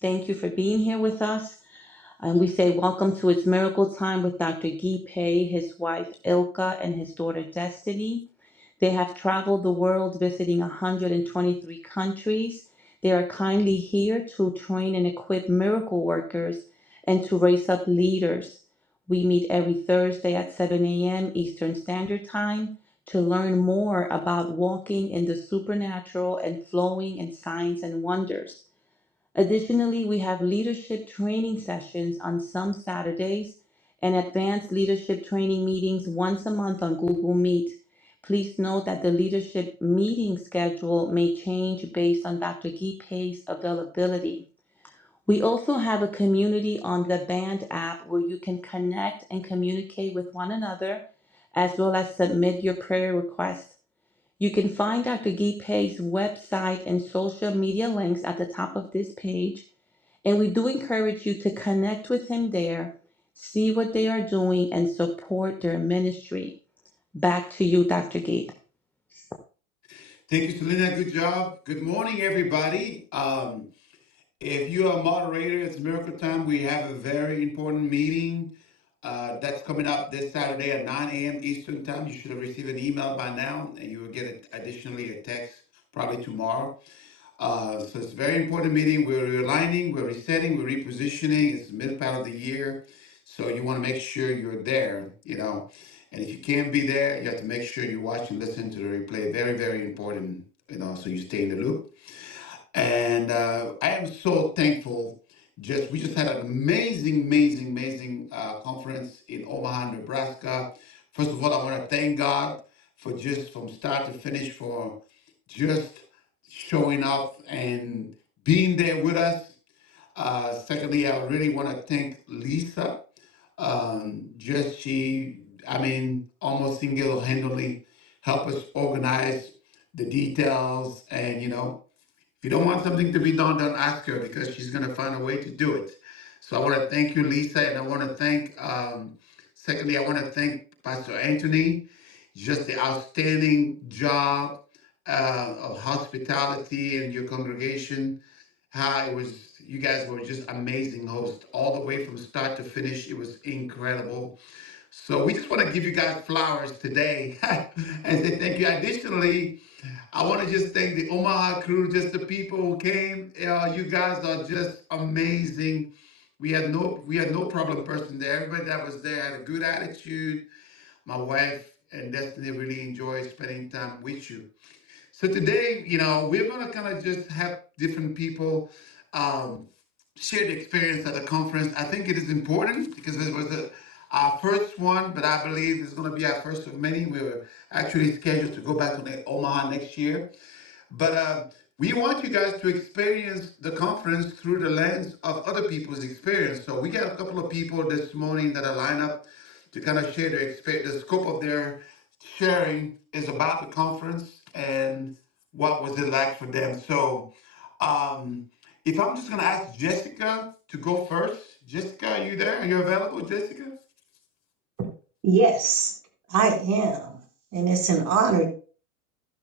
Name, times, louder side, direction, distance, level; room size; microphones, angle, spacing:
voice 1, 0.0-8.2 8.5-18.6 19.1-22.7 23.1-28.6 29.3-33.5 34.0-37.7 38.0-44.4 45.3-51.0 51.5-53.6 54.4-59.6 60.2-62.9 63.4-66.5 67.1-68.5 69.1-69.2, left 2 dB, 5° left, 1.2 m, -26 dB
voice 2, 69.9-73.7 74.4-78.5 79.0-85.6 86.0-100.4 100.7-105.1 105.6-112.5 113.0-114.9 115.5-115.9 116.5-118.1 118.5-119.5 120.2-122.9 123.6-127.8 128.2-129.5 129.9-131.7 132.4-139.1 139.6-140.6 140.8-144.5 145.1-148.1 148.7-165.8 166.4-171.6 171.9-179.6 180.2-191.4 191.8-201.9 202.2-205.1 205.5-207.2 207.5-208.4 208.8-213.7, left 6 dB, 40° left, 5.7 m, -27 dB
voice 3, 215.2-215.9 216.3-217.2 217.5-218.5, right 5 dB, 40° right, 4.2 m, -21 dB
14.5 x 12.5 x 2.2 m
hypercardioid pair, 90°, 43 cm